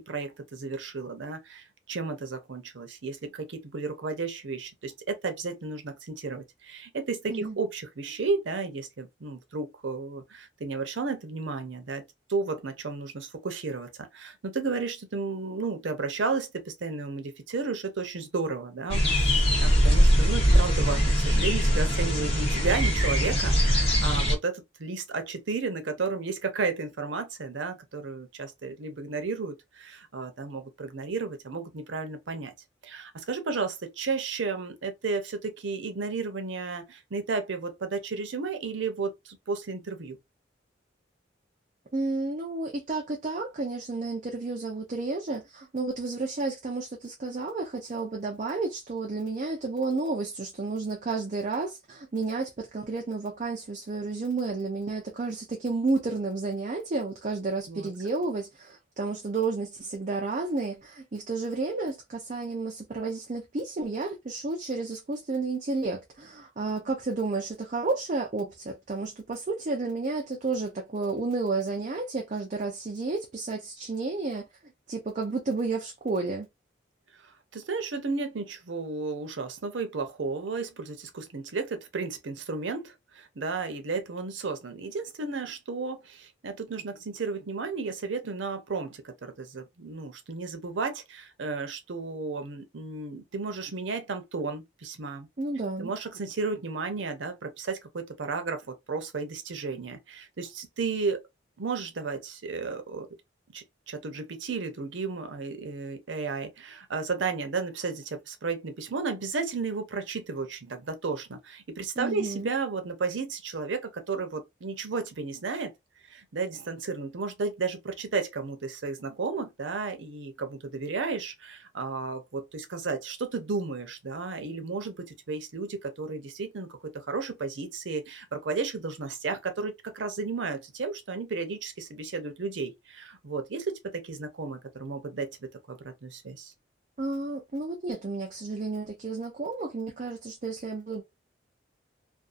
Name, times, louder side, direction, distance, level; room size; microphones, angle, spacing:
voice 1, 0.0-12.0 12.3-32.5 32.8-40.2 57.7-57.9 77.2-95.3 95.8-101.2 101.6-103.1 103.5-115.7 116.1-136.5, right 4 dB, 90° right, 0.6 m, -33 dB
sound 1, 18.9-24.3, equal, 30° left, 1.1 m, -22 dB
voice 2, 41.9-74.5 74.9-76.5 95.4-95.9 112.0-112.5 137.0-141.0, right 3 dB, 40° right, 0.5 m, -31 dB
2.6 x 2.3 x 2.4 m
head